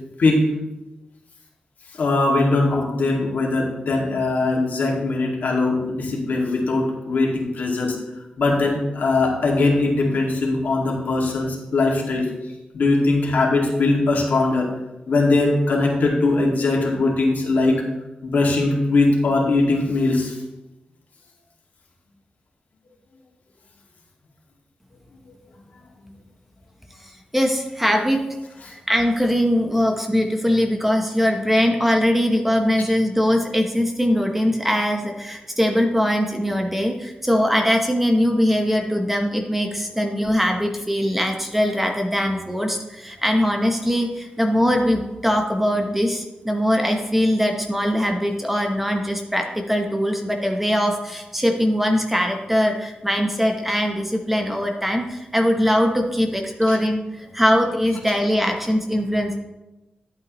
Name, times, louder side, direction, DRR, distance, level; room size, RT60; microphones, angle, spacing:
voice 1, 2.0-8.0 8.4-12.3 12.7-14.7 15.1-17.8 18.2-20.3 56.6-56.8, left 2 dB, 70° left, -2 dB, 2.3 m, -20 dB
voice 2, 27.3-28.2 28.7-59.4, equal, 5° right, 3 dB, 1.0 m, -21 dB
11.5 x 8.1 x 3.2 m, 1.0 s
wide cardioid pair, 105°, 3 cm